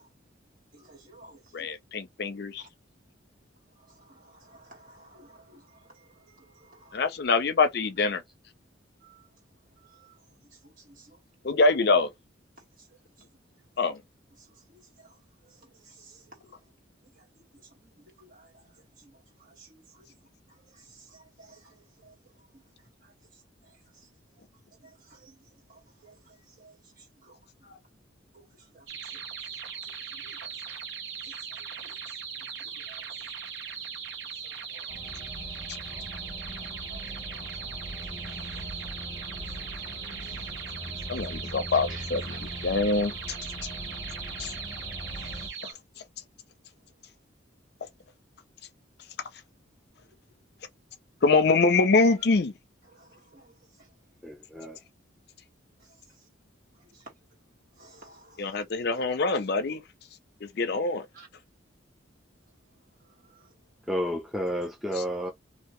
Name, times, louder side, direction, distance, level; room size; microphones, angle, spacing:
voice 1, 0.7-1.7 2.6-2.7 4.0-7.1 8.0-8.1 9.0-9.3 9.8-10.2 10.5-11.2 12.8-12.9 13.8-13.9 14.4-15.2 15.4-16.5 17.1-17.3 17.8-20.1 20.7-22.1 22.5-22.6 23.0-23.1 23.9-24.1 24.8-27.4 28.3-29.5 29.8-30.7 31.2-33.1 34.4-35.0 35.9-36.3 36.6-37.0 37.3-37.8 38.3-38.7 39.6-39.7 40.2-40.5 40.8-40.9 41.9-42.0 42.3-42.4 44.4-44.7 45.2-45.7 52.9-53.5 53.8-53.9 56.9-57.0 57.8-58.6 61.1-61.3 63.3-63.5, right 2 dB, 45° right, 1.9 m, -55 dB
voice 2, 1.5-2.6 6.9-8.2 11.4-12.1 13.8-14.0 41.1-43.1 44.4-44.5 45.6-45.7 51.2-52.5 58.4-59.8 60.4-61.1 65.0-65.1, left 3 dB, 55° left, 0.5 m, -24 dB
sound 1, 28.9-45.7, right 7 dB, 60° right, 0.8 m, -39 dB
sound 2, 34.9-45.5, left 1 dB, 25° left, 0.9 m, -40 dB
voice 3, 54.2-54.8 63.9-65.3, equal, ahead, 0.5 m, -31 dB
2.8 x 2.6 x 3.1 m
head